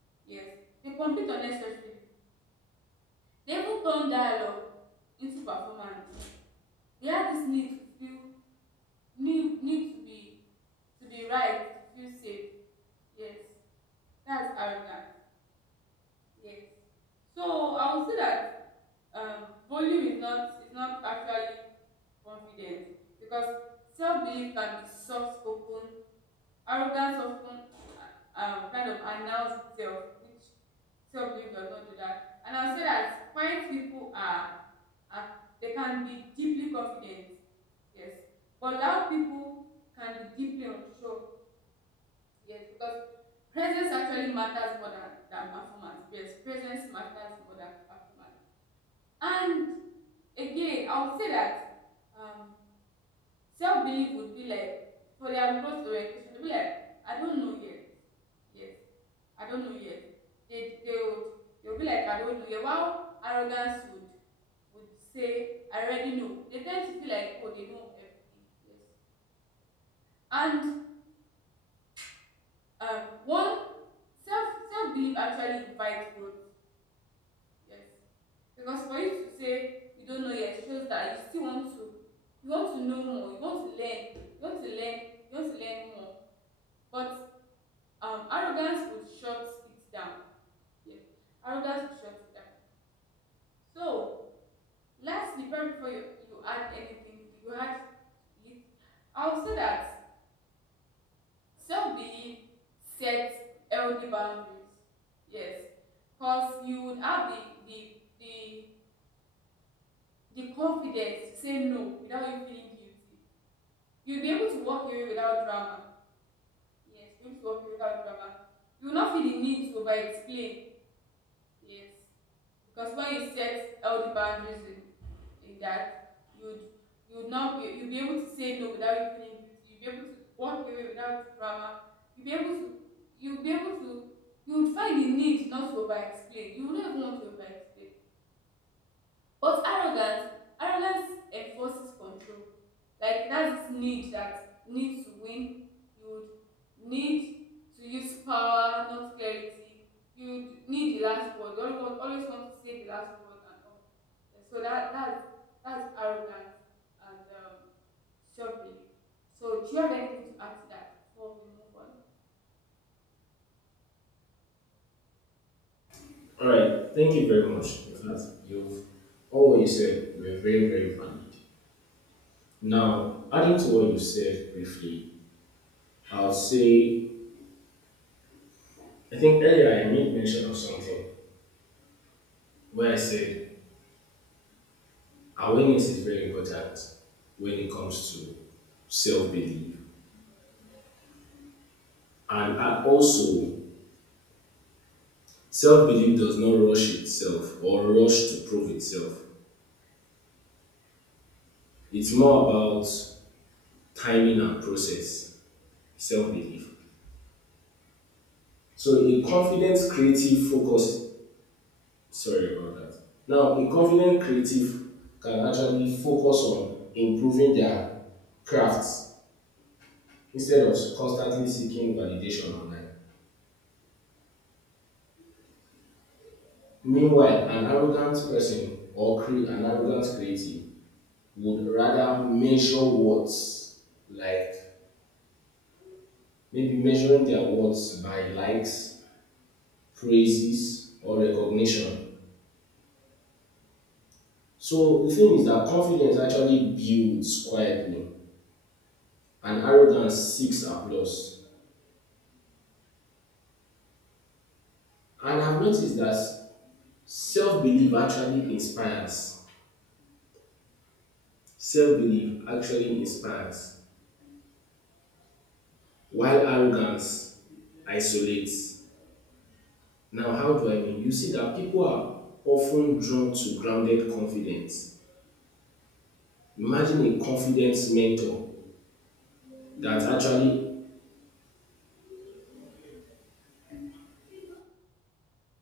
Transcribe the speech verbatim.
Yes, the complete unnecessary. They even turn dialogue into performance. They have this need to feel need need to be to be right, to feel safe. Yes, that's arrogant. Yes. So I would say that um, volume is not is not actually confidence, because self belief can be soft spoken. Arrogance often uh, um, kind of announce itself, which self belief does not do that. And I'll say that quiet people are, are they can be deeply confident, yes, but loud people can be deeply unsure. Yes, because presence actually matters more than, than performance. Yes, presence matters more than performance. And again, I would say that um, self belief would be like, for their growth orientation, they'll be like, I don't know yet. Yes, I don't know yet. They they'll, they'll be like, I don't know yet. While arrogance would would say, I already know. They tend to feel like, oh, they know everything. Yes. And um, one self self belief actually invites growth. Yes, because for you to say you don't know yet shows that you still want to you want to know more. You want to learn. You want to learn. You want to learn more. But um, arrogance would shut it down. Yes, arrogance would shut it down. So, lastly, probably before you, you add anything, you add it, I will say that self belief sets healthy boundaries. Yes, because you would have the the the the confidence to say no without you feeling guilty. You'll be able to walk away without drama. Yes, you'll be able to walk away without drama. You will not feel the need to over explain. Yes, because when you set healthy boundaries in, in that, you'd you would not be you'll be able to say no without you feeling guilty. You'll be able to walk away without drama. You'll be able to you'll be able to you would find the need not to over explain. You would not even want to over explain. But arrogance, arrogance enforces control. Like it has this need that needs to win. You would need to use power, not clarity. You would need the last word. You always want, always want to say the last word and all. So that that's that's arrogance and um, self-belief. So do you have anything to add to that before we move on? All right, thank you very much. In fact, you've all what you said were very, very valid. Now, adding to what you said briefly, I'll say I think earlier I made mention of something where I said awareness is very important when it comes to self belief. And I also, self belief does not rush itself or rush to prove itself. It's more about timing and process, self belief. So a confident, creative, focus. Sorry about that. Now, a confident creative can actually focus on improving their crafts instead of constantly seeking validation online. Meanwhile, an arrogant person or cre- an arrogant creative would rather measure words, like maybe measuring their words by likes, praises, or recognition. So the thing is that confidence actually builds quietly and arrogance seeks applause. And I've noticed that self-belief actually inspires. Self-belief actually inspires, while arrogance isolates. Now, how do I mean? You see that people are often drawn to grounded confidence. Imagine a confidence mentor that actually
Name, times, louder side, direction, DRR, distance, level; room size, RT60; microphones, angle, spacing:
voice 1, 0.8-1.9 3.5-4.6 5.2-6.3 7.0-8.2 9.2-10.3 11.0-11.6 11.9-12.4 13.2-13.4 14.3-15.0 16.4-16.6 17.4-18.4 19.1-21.6 22.2-22.8 23.3-23.5 24.0-25.9 26.7-28.1 28.3-29.5 29.8-30.0 31.1-32.1 32.4-34.5 35.1-35.2 35.6-37.2 37.9-38.1 38.6-39.5 40.0-41.2 42.5-42.9 43.5-47.7 48.2-48.3 49.2-49.7 50.4-51.5 52.1-52.5 53.6-54.7 55.2-56.7 57.0-57.8 58.5-58.7 59.4-60.0 60.5-61.2 61.6-62.9 63.2-64.0 64.7-64.8 65.1-65.4 65.7-68.0 68.7-68.8 70.3-70.7 72.0-72.1 72.8-73.6 74.3-76.3 77.7-77.8 78.6-79.7 80.0-81.9 82.4-85.0 85.3-86.1 86.9-87.1 88.0-89.4 89.9-90.1 90.9-91.0 91.4-92.1 93.7-94.1 95.0-97.7 98.4-98.5 99.1-99.9 101.7-102.3 103.0-103.3 103.7-104.6 105.3-105.5 106.2-107.8 108.2-108.6 110.3-112.9 114.1-115.8 116.9-118.3 118.8-120.5 121.6-121.8 122.8-123.5 123.8-124.8 125.4-125.8 126.3-126.6 127.1-129.4 129.7-130.1 130.4-131.7 132.2-132.7 133.2-134.0 134.5-137.9 139.4-140.2 140.6-141.0 141.3-142.4 143.0-144.3 144.7-145.5 146.0-146.2 146.8-147.3 147.8-149.8 150.2-153.7 154.5-155.1 155.6-156.4 157.0-157.5 158.4-158.7 159.4-160.8 161.2-161.9, equal, 20° right, -4 dB, 1.0 m, -33 dB
voice 2, 166.4-168.8 169.3-171.2 172.6-175.0 176.0-177.0 177.3-177.4 178.8-181.0 182.7-183.4 185.4-186.8 187.4-188.3 188.9-189.8 192.3-193.5 195.5-199.2 201.9-203.1 204.0-205.2 206.0-206.7 208.8-211.0 212.1-212.9 213.3-214.8 215.2-217.9 218.5-219.0 220.3-222.9 226.8-230.6 231.4-233.7 234.1-234.4 236.5-238.9 240.0-242.0 244.6-248.0 249.4-251.3 255.2-256.3 257.1-259.3 261.6-263.7 266.1-267.2 267.5-267.6 267.9-268.7 270.1-272.1 272.4-274.9 276.6-278.6 279.5-280.7 282.1-283.0 283.7-283.9 284.3-284.5, left 1 dB, 75° left, -2 dB, 1.0 m, -24 dB
3.1 x 2.5 x 3.4 m, 0.82 s
cardioid pair, 90°, 20 cm